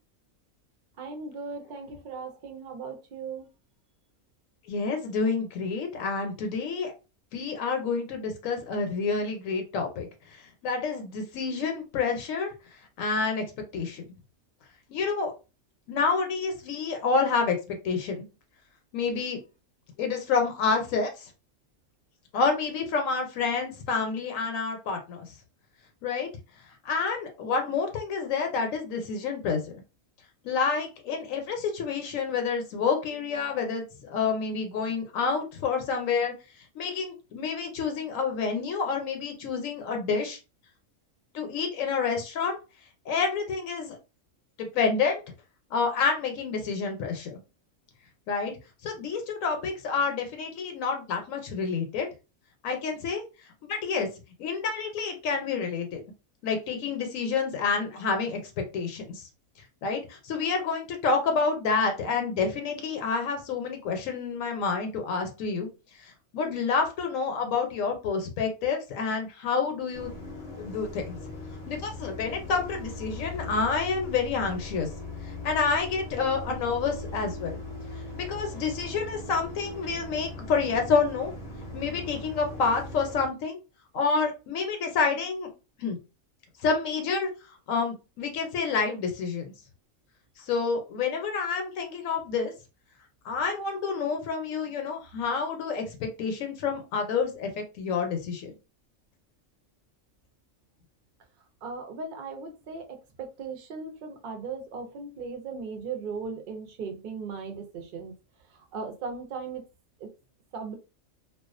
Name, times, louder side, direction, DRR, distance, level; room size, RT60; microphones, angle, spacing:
voice 1, 1.0-3.5 101.6-108.1 108.7-109.6 110.0-110.1 110.5-110.7, right 5 dB, 55° right, 5 dB, 0.6 m, -37 dB
voice 2, 4.7-6.9 7.3-12.5 13.0-13.4 13.7-14.1 14.9-15.3 15.9-18.3 18.9-19.4 20.0-21.3 22.3-25.3 26.0-26.3 26.8-29.8 30.4-36.3 36.8-40.4 41.3-42.6 43.1-44.0 44.6-45.2 45.7-47.4 48.3-48.5 48.8-52.1 52.6-53.2 53.6-54.1 54.4-56.0 56.4-58.4 58.7-59.2 59.8-65.7 66.0-70.1 70.6-71.2 71.7-74.9 75.4-77.6 78.1-81.3 81.7-83.6 83.9-85.5 85.8-86.0 86.6-87.3 87.7-89.5 90.4-92.5 93.2-98.5, left 5 dB, 75° left, 4 dB, 0.9 m, -28 dB
sound 1, 69.9-83.3, left 2 dB, 40° left, 0.5 m, -39 dB
2.3 x 2.3 x 2.4 m, 0.30 s
omnidirectional pair, 1.4 m